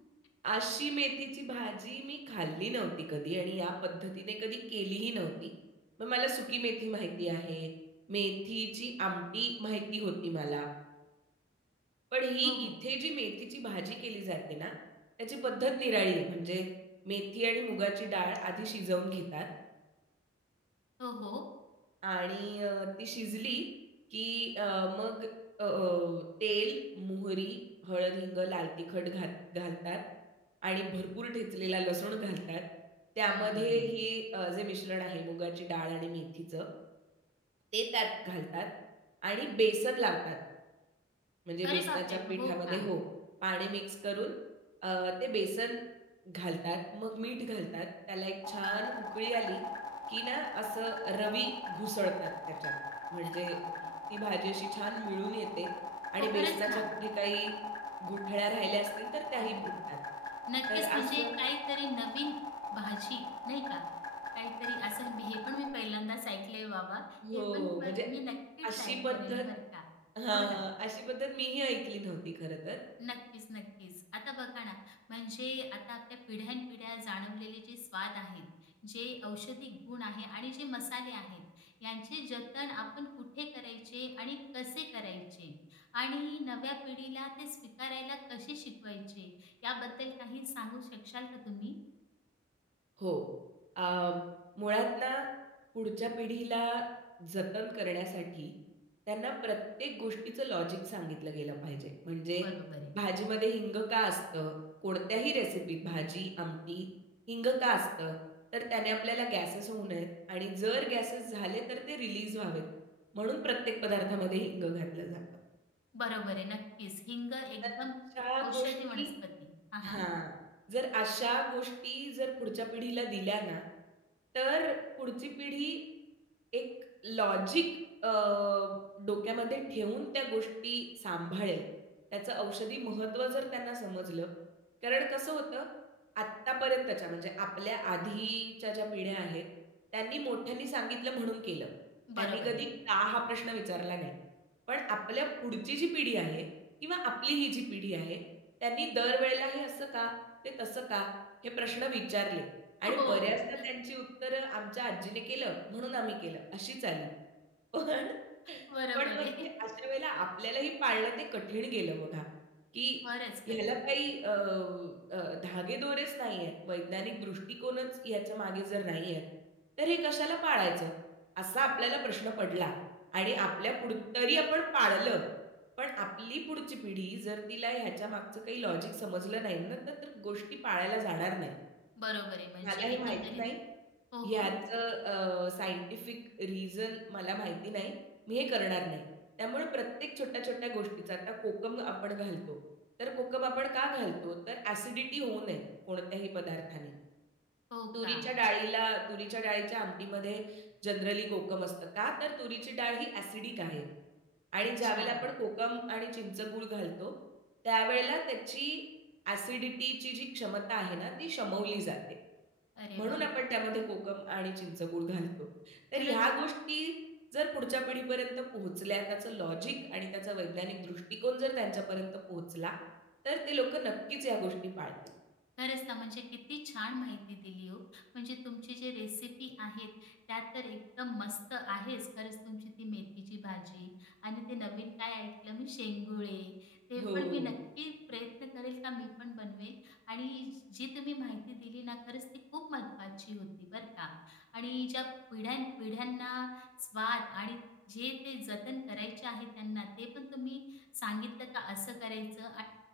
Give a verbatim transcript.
अशी मेथीची भाजी मी खाल्ली नव्हती कधी आणि या पद्धतीने कधी केलीही नव्हती. मग मला सुकी मेथी माहिती आहे, मेथीची आमटी माहिती होती मला. पण ही हो, हो. इथे जी मेथीची भाजी केली जाते ना, त्याची पद्धत निराळी आहे. म्हणजे मेथी आणि मुगाची डाळ आधी शिजवून घेतात हो, हो. आणि अ, ती शिजली की अ, मग अ, अ, तेल, मोहरी, हळद, हिंग, लाल तिखट घात घालतात आणि भरपूर ठेचलेला लसूण घालतात. हं, हं, त्यामध्ये हं. हे अ, जे मिश्रण आहे मुगाची डाळ आणि मेथीचं, ते त्यात घालतात आणि बेसन लावतात. म्हणजे अरे बेसनाच्या बापरे! हो पिठामध्ये का? हो, पाणी मिक्स करून अ, ते बेसन घालतात. मग मीठ घालतात. त्याला एक छान उकळी आली, की ना असं रवी घुसळतात त्याच्यात. म्हणजे ती भाजी अशी छान मिळून येते हो, आणि खरंच बेसनाच्या ना. कुठे काही गुठळ्या राहिल्या असतील तर त्याही फुटतात. तर नक्कीच, म्हणजे असं काहीतरी नवीन भाजी, नाही का? काहीतरी असं हे पण मी पहिल्यांदाच ऐकलंय बाबा. हे पण हो, प म्हणजे मी नक्कीच अशी ट्राय करेल पद्धत बरं का. हो ना. हां, अशी पद्धत मीही ऐकली नव्हती खरं तर. नक्कीच, नक्कीच. आता बघा ना, म्हणजे आता आपल्या पिढ्यानपिढ्या जाणवलेले जे स्वाद आहेत, जे औषधी गुण आहे आणि जे मसाले आहेत, यांचे जतन आपण कुठे करायचे आणि कसे करायचे? आणि नव्या पिढीला ते स्वीकारायला कसे शिकवायचे? याबद्दल काही सांगू शकशाल का तुम्ही? हो. अ, मुळात ना पुढच्या पिढीला जतन करण्यासाठी त्यांना प्रत्येक गोष्टीचं लॉजिक सांगितलं गेलं पाहिजे. म्हणजे बरोबर आहे. भाजीमध्ये हिंग का असतं? कोणत्याही रेसिपीत भाजी, आमटी हिंग का असतं? तर त्याने आपल्याला गॅसेस होऊ नयेत आणि जर गॅसेस झाले तर ते रिलीज व्हावेत. म्हणून प्रत्येक पदार्थामध्ये हिंग घातलं जातं. बरोबर आहे. नक्कीच. हिंग तर एकदम अशा औषधी गोष्टी वनस्पती. हां, हां. हां. जर अशा गोष्टी जर पुढच्या पिढीला दिल्या ना, तर पुढची पिढी एक लॉजिक अ, डोक्यामध्ये ठेवून त्या गोष्टी सांभाळेल. त्याचं औषधी महत्त्व जर त्यांना समजलं कारण कसं होतं, आत्तापर्यंतच्या म्हणजे आपल्या आधीच्या ज्या पिढ्या आहेत, त्यांनी मोठ्यांनी सांगितलं म्हणून केलं. त्यांनी बरोबर कधी आहे. का हा प्रश्न विचारला नाही. पण आपल्या पुढची जी पिढी आहे किंवा आपली ही जी पिढी आहे, त्यांनी दरवेळेला हे असं का? ते तसं का? हे प्रश्न विचारले आणि हो. बऱ्याचदा त्यांची उत्तरं आमच्या आजीने केलं म्हणून आम्ही केलं अशीच आली. पण पण बरोबर मग ते आहे. अशा वेळेला आपल्यालाही पाळणं ते कठीण गेलं बघा, की खरंच, ह्याला खरंच. काही अ, अ, धागेदोरेच नाहीयेत, वैज्ञानिक दृष्टिकोनच याच्या मागे जर नाहीयेत, तर हे कशाला पाळायचं? असा आपल्याला प्रश्न पडला आणि आपल्या पुढ तरी आपण पाळलं. पण आपली पुढची पिढी जर तिला ह्याच्या मागचं काही लॉजिक समजलं नाही ना, तर तर गोष्टी पाळायला जाणार नाहीत. बरोबर आहे. म्हणजे मला हे माहिती एकंदरीत नाही. हो, हो. ह्याचं अ, सायंटिफिक रिझन मला माहिती नाही. मी हे करणार नाही. त्यामुळे प्रत्येक छोट्या-छोट्या गोष्टीचा आता कोकम आपण घालतो. तर कोकम आपण का घालतो? तर ॲसिडिटी होऊ नये कोणत्याही पदार्थाने. हो का? तुरीच्या डाळीला तुरीच्या डाळीच्या आमटीमध्ये जनरली कोकम असतं. का? तर तुरीची डाळ ही ॲसिडिक आहे आणि अच्छा. ज्यावेळेला आपण कोकम आणि चिंचगूळ घालतो, त्यावेळेला त्याची ॲसिडिटीची जी क्षमता आहे ना, ती शमवली जाते. अरे म्हणून वाह! आपण त्यामध्ये कोकम आणि चिंचगूळ घालतो. तर ह्या खरंच गोष्टी जर पुढच्या पिढीपर्यंत पोहोचल्या, त्याचं लॉजिक आणि त्याचा वैज्ञानिक दृष्टिकोन जर त्यांच्यापर्यंत पोहोचला, तर ते लोकं नक्कीच या गोष्टी पाळतील. खरंच ना, म्हणजे किती छान माहिती दिली हो. म्हणजे तुमची जी रेसिपी आहेत, त्या तर एकदम मस्त आहेच. खरंच तुमची ती मेथीची भाजी आणि ते नवीन काय ऐकलं मी शेंगुळे, ते हो. पण मी नक्की प्रयत्न करेल का मी पण बनवेल. आणि जी तुम्ही माहिती दिली ना, खरंच ती खूप महत्त्वाची होती बरं का. आणि ज्या पिढ्यान-पिढ्यांना स्वाद आणि जे ते जतन करायचे आहे त्यांना, ते पण तुम्ही सांगितलं का असं करायचं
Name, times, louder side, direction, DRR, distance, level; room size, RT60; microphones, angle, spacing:
voice 1, 0.4-5.5 6.0-7.7 8.1-10.7 12.1-14.7 15.2-16.7 17.0-19.5 22.0-23.6 24.1-25.3 25.6-30.0 30.6-32.6 33.2-36.7 37.7-38.7 39.2-40.4 41.5-43.0 43.4-44.3 44.8-45.8 46.3-49.6 50.1-52.7 53.1-53.6 54.1-55.7 56.1-57.5 58.0-59.6 59.9-60.0 60.7-61.3 67.2-68.0 68.6-69.5 70.2-72.8 93.0-93.2 93.8-94.2 94.6-95.3 95.7-96.8 97.2-98.5 99.1-102.4 102.9-104.5 104.8-106.9 107.3-108.2 108.5-112.6 113.1-115.2 117.6-117.7 118.2-119.1 119.8-120.3 120.7-123.6 124.3-125.8 126.5-126.7 127.0-127.7 128.0-131.6 132.1-134.3 134.8-135.7 136.2-139.4 139.9-141.7 142.2-144.1 144.7-146.5 146.8-148.2 148.6-150.1 150.4-151.1 151.4-152.5 152.8-157.1 157.7-158.1 158.5-158.6 158.9-162.2 162.7-163.0 163.5-169.2 169.8-170.9 171.4-172.7 173.1-175.2 175.8-181.5 182.6-183.6 184.2-187.9 188.3-189.0 189.4-192.6 193.0-195.6 195.9-196.9 197.9-203.8 204.5-207.1 207.6-208.8 209.3-212.0 212.9-215.3 215.7-216.9 217.3-222.7 223.2-225.1 237.0-237.6, right 3 dB, 35° right, 5 dB, 0.5 m, -35 dB
voice 2, 12.4-12.8 21.0-21.4 33.3-33.9 41.6-42.9 53.3-53.9 56.2-56.9 59.3-59.7 60.5-62.3 62.7-63.8 64.3-69.8 70.3-70.6 73.0-76.0 76.3-87.5 87.8-91.7 102.4-102.9 115.9-118.0 118.4-119.1 119.4-120.0 142.1-142.5 152.8-153.3 158.7-159.5 163.0-163.6 182.0-183.4 184.1-184.5 197.7-198.3 204.6-205.3 212.8-213.2 215.9-216.2 225.6-226.2 226.5-242.2 242.5-246.7 246.9-247.6 247.9-252.6, left 4 dB, 90° left, 5 dB, 0.6 m, -41 dB
sound 1, 48.4-65.7, left 2 dB, 20° left, 0.3 m, -40 dB
5.7 x 2.5 x 3.6 m, 1.1 s
head